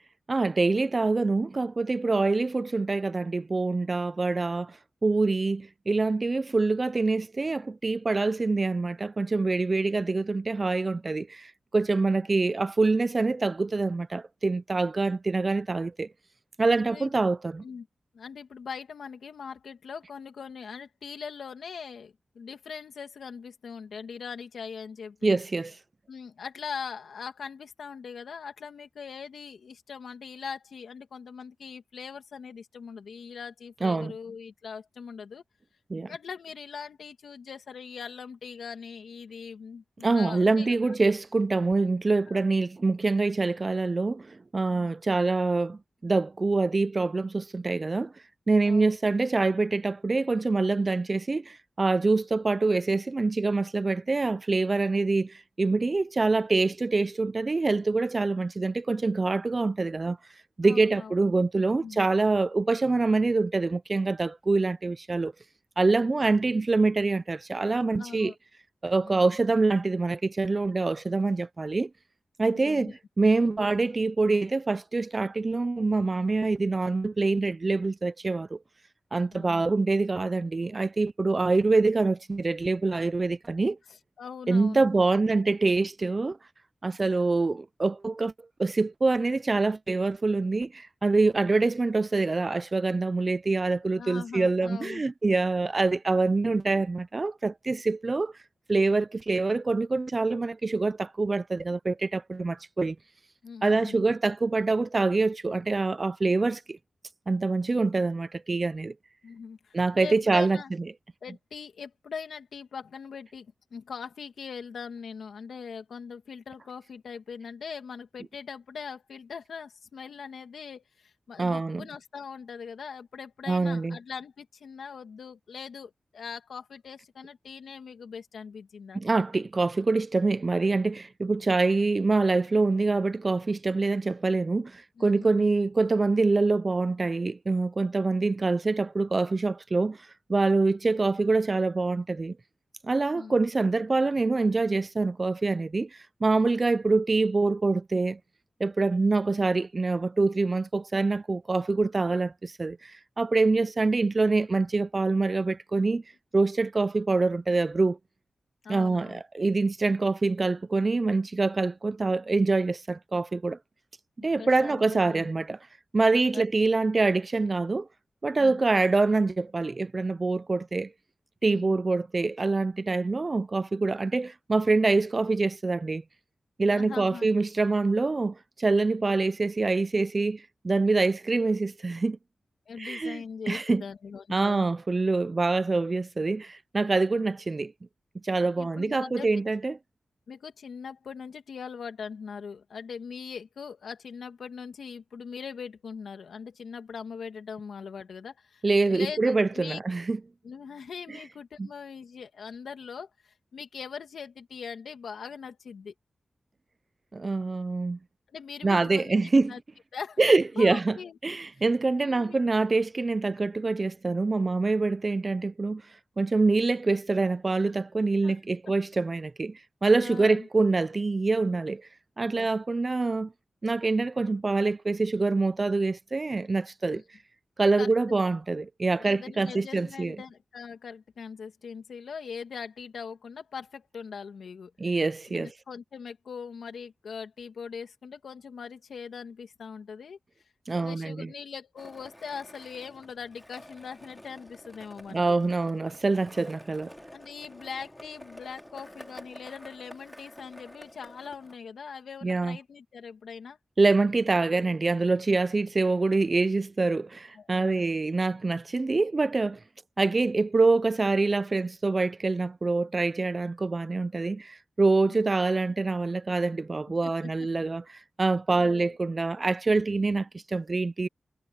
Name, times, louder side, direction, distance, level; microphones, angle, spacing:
voice 1, 0.3-16.1 16.6-17.6 25.2-25.7 33.8-34.1 35.9-36.1 40.0-48.1 48.5-60.2 60.6-65.3 65.8-68.3 68.8-71.9 72.4-78.6 79.1-83.8 84.5-86.4 86.8-88.3 88.6-98.3 98.7-103.0 103.6-106.8 107.3-108.9 109.7-110.6 121.4-121.8 123.5-124.0 128.9-142.4 142.8-148.2 148.6-156.0 156.3-158.0 158.7-163.6 164.2-165.6 165.9-167.9 168.2-170.9 171.4-176.0 176.6-182.2 182.8-183.2 183.5-183.8 184.3-187.7 188.2-189.8 198.6-200.2 201.1-201.2 201.6-201.7 207.1-208.0 208.6-209.5 210.2-211.0 211.2-215.8 216.2-221.8 222.2-223.3 223.6-227.0 227.6-230.2 234.8-235.5 240.7-241.3 245.1-246.9 252.2-252.6 253.8-259.6 260.0-271.1, right 3 dB, 45° right, 0.4 m, -25 dB
voice 2, 16.8-17.1 17.6-17.9 18.1-25.4 26.1-35.4 36.0-40.9 42.3-42.4 44.7-44.9 48.6-48.9 60.6-61.1 61.8-62.0 66.2-66.3 67.9-68.3 69.0-69.3 72.4-72.9 79.3-79.6 83.9-84.8 94.0-95.0 103.4-104.0 109.2-110.7 111.2-129.0 135.0-135.5 143.1-143.4 158.6-159.2 164.4-165.3 166.3-166.4 168.4-168.6 171.5-171.8 176.7-177.3 182.7-184.7 188.4-189.3 190.3-198.6 198.9-199.8 200.4-205.9 208.3-209.6 209.9-210.2 210.6-211.2 211.5-211.6 212.0-212.4 218.2-218.3 220.0-220.5 222.2-222.5 226.9-227.0 227.8-228.2 229.0-234.7 235.3-240.2 240.7-245.4 247.1-253.6 257.3-257.9 265.1-265.2 267.0-267.1 268.5-269.0, left 6 dB, 90° left, 2.4 m, -41 dB
Skateboard, 241.8-251.6, left 1 dB, 10° left, 3.2 m, -49 dB
cardioid pair, 60°, 0 cm